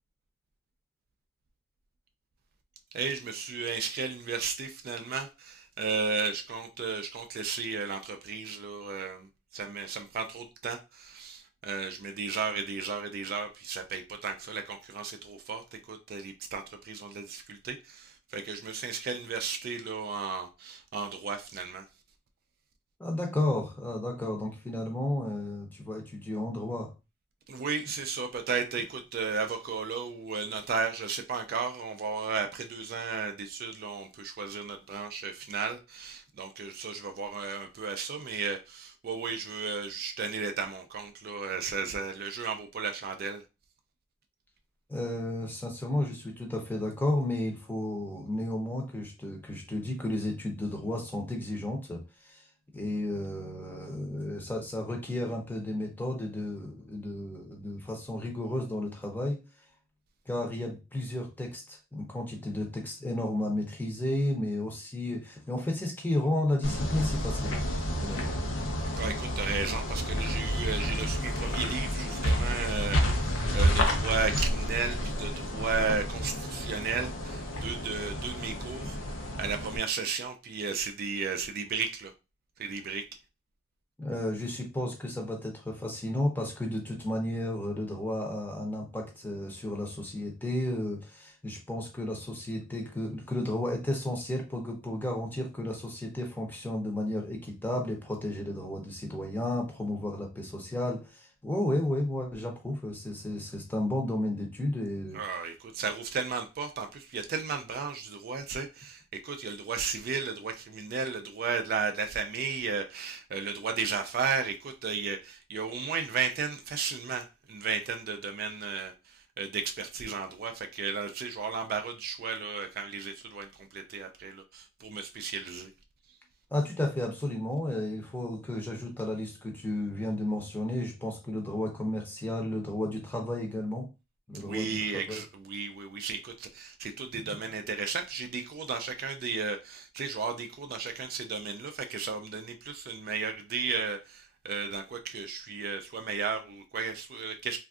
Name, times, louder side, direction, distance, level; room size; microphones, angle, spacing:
voice 1, 2.9-9.3 9.5-21.9 27.5-43.4 69.0-79.0 79.4-82.1 82.6-83.0 105.1-125.7 134.3-147.6, right 5 dB, 50° right, 0.3 m, -34 dB
voice 2, 23.0-26.9 44.9-52.4 52.7-59.4 60.3-67.6 68.0-68.4 78.8-78.9 84.0-105.2 126.5-133.9 134.3-134.8 135.1-135.2 137.1-137.2, left 1 dB, 10° left, 0.7 m, -33 dB
sound 1, 66.6-79.8, equal, 85° left, 0.7 m, -30 dB
3.4 x 2.5 x 2.3 m
head